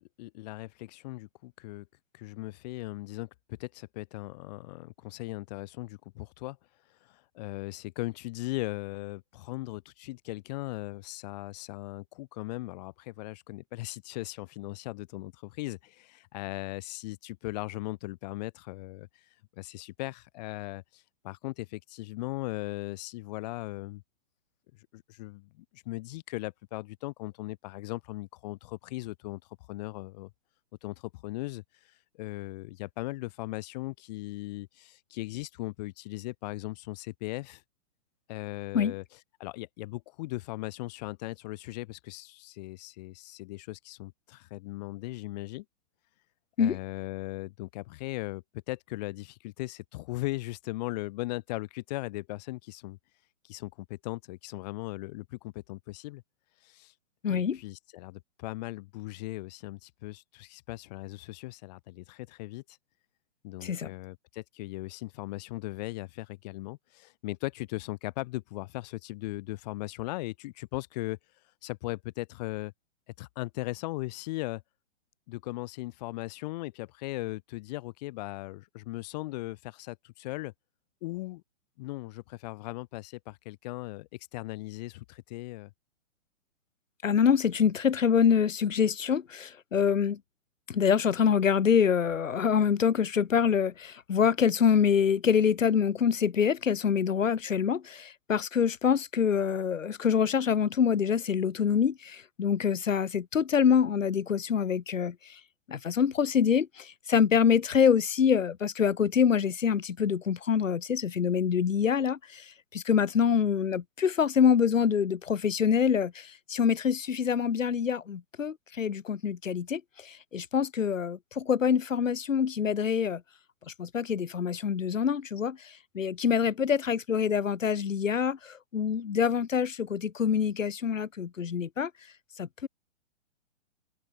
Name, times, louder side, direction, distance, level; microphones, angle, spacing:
voice 1, 0.0-1.9 2.1-6.6 7.0-19.1 19.6-24.0 24.9-29.4 29.7-30.3 30.8-37.6 38.3-39.0 39.4-45.7 46.6-53.0 53.4-56.2 56.6-56.9 57.3-62.8 63.4-71.2 71.6-72.7 73.2-74.6 75.3-80.5 81.0-81.4 81.8-85.7, left 20 dB, 35° left, 7.2 m, -38 dB
voice 2, 57.2-57.6 63.6-63.9 87.0-90.2 90.7-105.4 105.7-123.2 123.8-131.9 132.4-132.7, left 7 dB, 85° left, 2.8 m, -26 dB
hypercardioid pair, 160°, 38 cm